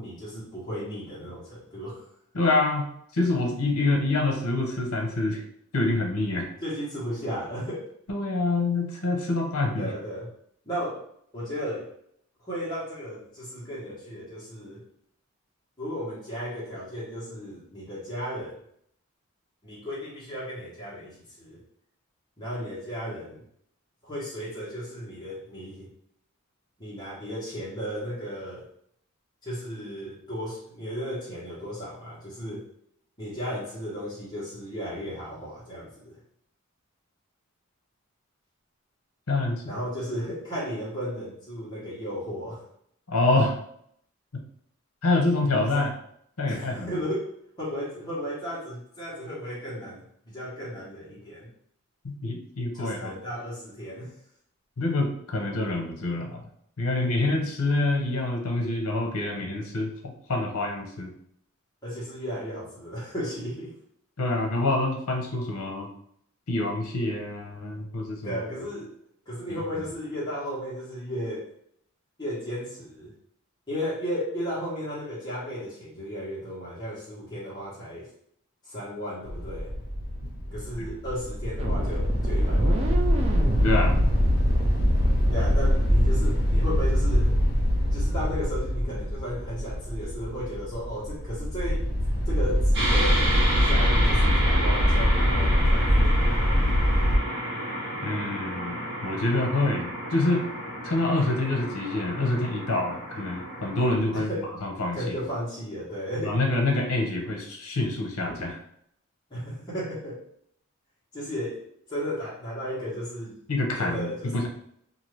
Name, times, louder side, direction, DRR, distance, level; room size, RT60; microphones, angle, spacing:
voice 1, 0.0-2.0 6.6-7.9 9.8-10.3 10.6-11.0 11.3-11.9 12.4-14.8 15.8-18.6 19.6-21.6 22.4-23.4 24.0-25.9 26.8-28.7 29.4-32.6 33.2-36.2 39.6-42.6 45.6-45.9 46.5-47.3 47.6-51.5 52.7-54.1 57.1-57.5 61.8-63.7 68.2-68.9 69.3-71.5 72.2-73.1 73.7-78.1 78.6-79.7 80.5-83.0 85.3-87.4 87.9-91.9 92.3-93.3 93.6-96.2 104.1-104.5 104.9-106.4 109.3-110.2 111.1-111.6 111.9-113.4 113.8-114.3, equal, 20° left, -8 dB, 1.2 m, -34 dB
voice 2, 2.3-5.4 5.7-6.5 8.1-9.9 39.3-39.6 43.1-43.6 44.3-44.4 45.0-45.9 46.4-46.9 52.0-53.1 54.8-56.4 56.8-59.9 60.3-61.1 64.2-65.9 66.5-68.4 69.5-69.6 80.8-80.9 83.6-83.9 98.0-100.4 100.8-105.2 106.2-108.6 113.5-114.5, left 2 dB, 85° left, 2 dB, 0.7 m, -26 dB
sound 1, 79.2-97.2, equal, 45° left, 0.8 m, -23 dB
sound 2, 81.6-86.5, right 2 dB, 30° right, 0.3 m, -32 dB
sound 3, 92.7-104.0, right 1 dB, 55° right, 0.9 m, -31 dB
2.7 x 2.5 x 3.2 m, 0.70 s
head